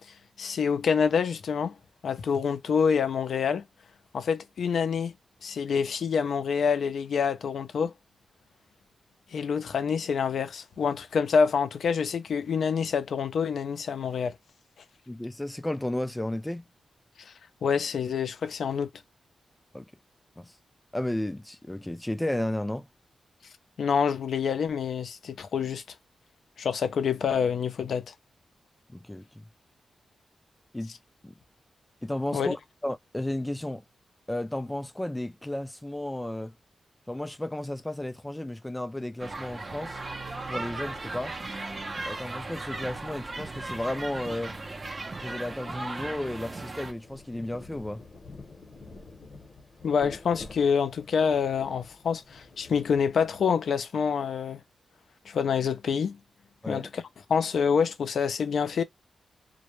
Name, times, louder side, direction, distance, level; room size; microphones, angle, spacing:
voice 1, 0.4-1.7 2.0-3.6 4.1-5.1 5.4-7.9 9.3-14.4 17.3-17.4 17.6-18.9 23.8-25.8 26.6-28.1 32.3-32.5 49.8-54.6 55.3-56.2 56.7-57.0 57.3-58.8, left 6 dB, 80° left, 0.5 m, -27 dB
voice 2, 15.1-16.7 19.7-19.9 20.4-20.5 20.9-22.9 28.9-29.4 30.7-30.9 31.2-31.3 32.0-33.8 34.3-36.5 37.1-40.0 40.5-41.3 42.0-44.6 45.2-48.0 56.6-56.9, left 1 dB, 10° left, 0.4 m, -33 dB
sound 1, 39.2-46.9, right 2 dB, 40° right, 0.6 m, -37 dB
Rain, 46.6-53.7, left 3 dB, 45° left, 0.9 m, -48 dB
2.1 x 2.0 x 3.0 m
cardioid pair, 75°, 0 cm